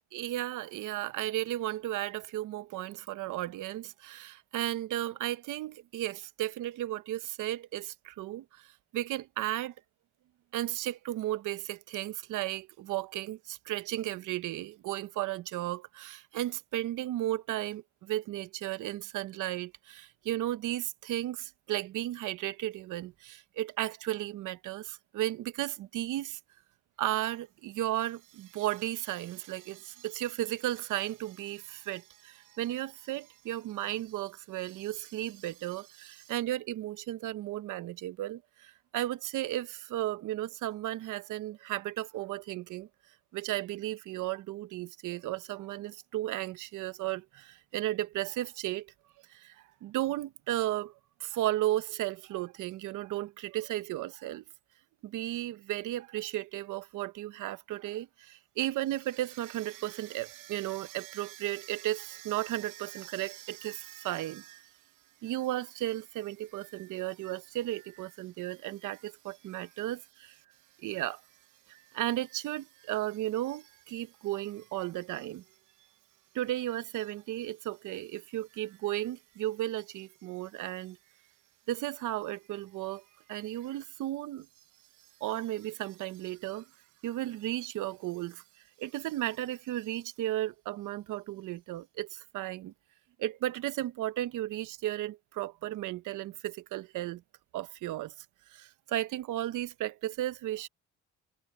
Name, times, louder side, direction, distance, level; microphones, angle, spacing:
voice 1, 0.1-9.7 10.5-26.4 27.0-42.9 43.3-48.9 49.3-50.9 51.2-54.4 55.0-64.7 65.2-70.4 70.8-71.2 71.7-75.4 76.3-81.0 81.7-83.0 83.3-84.5 85.2-86.7 87.0-88.4 88.8-92.7 93.2-97.2 97.5-98.1 98.5-100.7, right 14 dB, 85° right, 0.9 m, -34 dB
cardioid pair, 90°, 30 cm